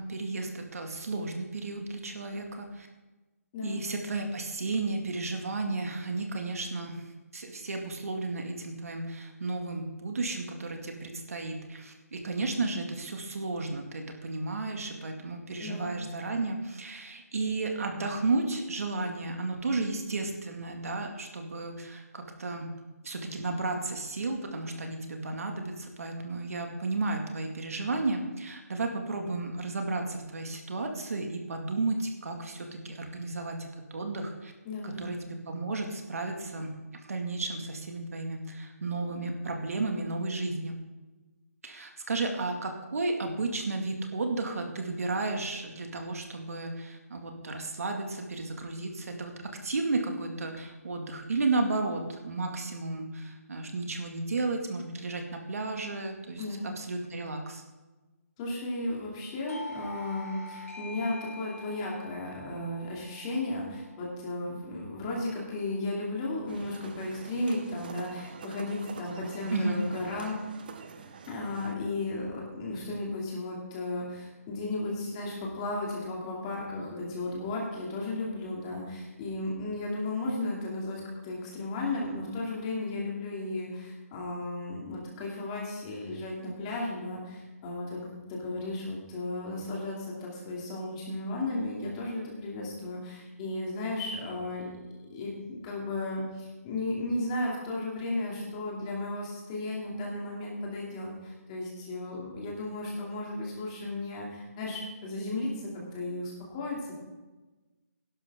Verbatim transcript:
Переезд — это сложный период для человека. И Да. все твои опасения, переживания, они, конечно, вс все обусловлены этим твоим новым будущим, которое те предстоит. И, конечно же, это всё сложно, ты это понимаешь, и поэтому Да. переживаешь заранее. И отдохнуть желание, оно тоже естественное, да, чтобы как-то всё-таки набраться сил, потому что они тебе понадобятся. Поэтому я понимаю твои переживания. Давай попробуем разобраться в твоей ситуации и подумать, как всё-таки организовать этот отдых, Да. который тебе поможет справиться в дальнейшем со всеми твоими новыми проблемами, новой жизнью. Скажи, а какой обычно вид отдыха ты выбираешь для того, чтобы вот расслабиться, перезагрузиться? Это вот активный какой-то отдых или, наоборот, максимум, э, ш ничего не делать, может быть, лежать на пляже, то есть Мгм. абсолютный релакс? Слушай, вообще, а, у меня такое двоякое, э, ощущение. Вот, э, в вроде как и я люблю немножко поэкстримить там, да, походить там по тем же Мгм. горам, а, и, э, ну, что-нибудь вот, э, где-нибудь, знаешь, поплавать вот в аквапарках, вот эти вот горки, тоже люблю, да. И, м, я думаю, можно это назвать как-то экстремальным, но в то же время я люблю и, ам, вот кайфовать и лежать на пляже, да. А, вот как ты говоришь, вот, э, наслаждаться, так сказать, солнечными ваннами, я тоже это приветствую. И знаешь, а, и как бы не не знаю в то же время, что для моего состояния в данный момент подойдет. То есть, э, я думаю, что, может быть, лучше мне, знаешь, заземлиться как-то и успокоиться.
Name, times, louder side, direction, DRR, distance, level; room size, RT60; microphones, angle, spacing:
voice 1, 0.0-2.9 3.6-7.0 7.3-22.7 23.0-34.5 34.8-36.7 37.1-40.8 41.6-56.4 56.8-57.6 69.5-69.8, right 3 dB, 65° right, 3 dB, 2.2 m, -33 dB
voice 2, 34.6-35.0 56.4-56.6 58.4-70.4 71.3-94.7 95.1-106.9, left 2 dB, 20° left, -3 dB, 2.7 m, -34 dB
Doorbell, 59.5-64.8, left 1 dB, 60° left, 2.6 m, -45 dB
sound 1, 66.5-71.7, right 5 dB, 35° right, 0.8 m, -46 dB
16.5 x 11.5 x 3.7 m, 1.2 s
hypercardioid pair, 170°, 8 cm